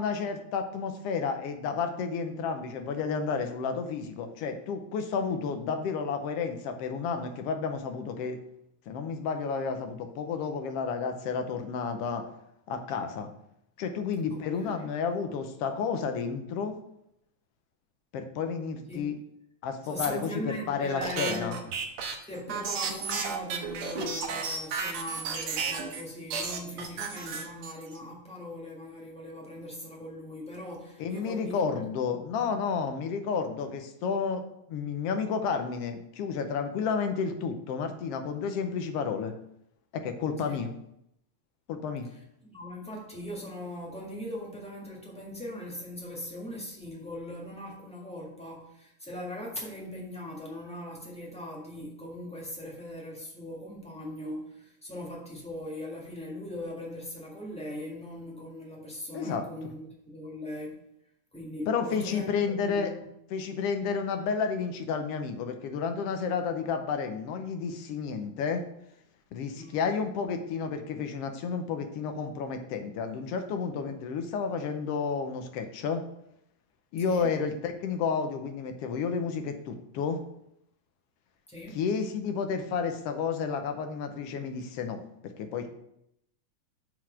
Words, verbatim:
una certa atmosfera e da parte di entrambi c'è voglia di andare sul lato fisico, cioè tu questo ha avuto davvero la coerenza per un anno e che poi abbiamo saputo che, se non mi sbaglio, l'aveva saputo poco dopo che la ragazza era tornata a casa. Cioè tu quindi per un Ok. anno hai avuto sta cosa dentro per poi Sì. venirti a sfogare così per fare Sostanzialmente la scena. si è proprio accomodato per suonarle, così, non fisicamente magari, ma a parole magari voleva prendersela con lui, però E io mi condivido. ricordo, no, no, mi ricordo che sto, il mio amico Carmine chiuse tranquillamente il tutto, Martina, con due semplici parole. È che è colpa Sì. mia, colpa mia. No, ma infatti io sono, condivido completamente il tuo pensiero, nel senso che se uno è single non ha alcuna colpa, se la ragazza che è impegnata non ha la serietà di comunque essere fedele al suo compagno, sono fatti suoi, alla fine lui doveva prendersela con lei e non con la persona con Esatto. cui è con lei, quindi Però feci ovviamente prendere, feci prendere una bella rivincita al mio amico perché durante una serata di cabaret non gli dissi niente, rischiai un pochettino perché feci un'azione un pochettino compromettente. Ad un certo punto, mentre lui stava facendo uno sketch, io ero sì, il tecnico audio, quindi mettevo io le musiche e tutto. sì, Chiesi di poter fare sta cosa e la capa animatrice mi disse no, perché poi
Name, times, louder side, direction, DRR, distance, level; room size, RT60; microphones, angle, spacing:
voice 1, 0.0-8.4 8.9-12.2 12.7-13.3 13.8-16.8 18.1-19.2 19.6-21.6 31.0-34.4 34.7-39.3 39.9-40.7 41.7-42.1 59.1-59.4 61.7-62.9 63.3-68.6 69.3-76.0 76.9-80.2 81.7-85.0 85.4-85.7, left 5 dB, 75° left, 6 dB, 1.5 m, -31 dB
voice 2, 14.3-14.9 18.9-19.0 19.8-21.6 22.3-32.6 40.4-40.6 42.1-42.2 42.5-60.8 61.3-62.3 62.6-63.1 69.6-69.9 77.1-77.3 81.5-81.8, left 1 dB, 5° left, -3 dB, 0.7 m, -40 dB
sound 1, 21.0-26.0 26.3-28.0, right 5 dB, 70° right, 2.1 m, -33 dB
7.2 x 4.0 x 6.2 m, 0.77 s
omnidirectional pair, 3.4 m